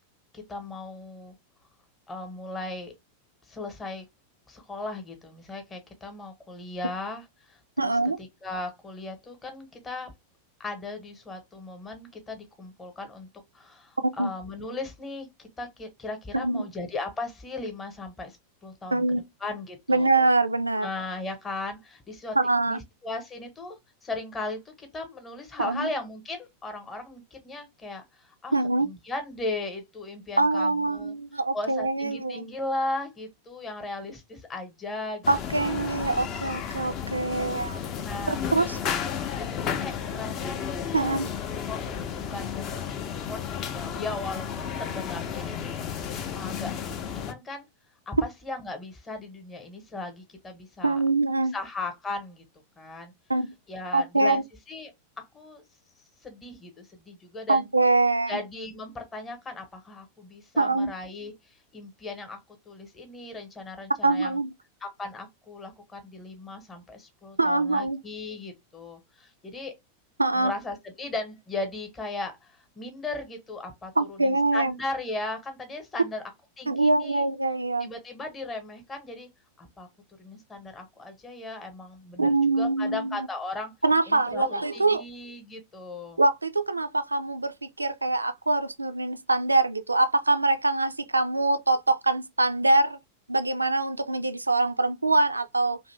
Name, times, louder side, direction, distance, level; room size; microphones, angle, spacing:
voice 1, 0.3-1.3 2.1-2.9 3.5-4.0 4.5-10.1 10.6-13.3 13.5-18.4 18.6-19.1 19.4-20.1 20.8-22.4 22.7-28.5 28.8-31.1 31.5-35.7 38.0-38.5 39.4-40.6 41.0-41.3 41.7-41.8 42.1-47.6 48.1-51.0 51.5-52.4 52.8-53.1 53.7-54.4 54.7-54.9 55.2-55.6 56.2-57.7 58.3-62.4 62.7-64.4 64.8-69.7 70.3-76.2 76.6-77.3 77.8-79.3 79.6-79.9 80.2-82.3 82.6-83.7 84.1-86.2, left 2 dB, 15° left, 0.9 m, -37 dB
voice 2, 7.8-8.2 14.2-14.3 16.3-16.7 18.9-19.2 19.9-20.9 22.4-22.8 25.6-25.9 28.5-28.9 30.4-32.5 35.3-37.8 38.3-38.8 40.9-41.3 50.8-51.5 53.3-53.5 53.9-54.4 57.5-58.4 60.6-60.9 64.0-64.5 67.4-68.0 70.2-70.5 74.0-74.7 76.7-77.9 82.2-83.2 83.8-85.0 86.2-93.0 93.3-95.8, right 2 dB, 80° right, 0.3 m, -24 dB
sound 1, 35.2-47.3, left 7 dB, 35° left, 0.5 m, -33 dB
2.6 x 2.6 x 3.2 m
figure-of-eight pair, 90°, 0 cm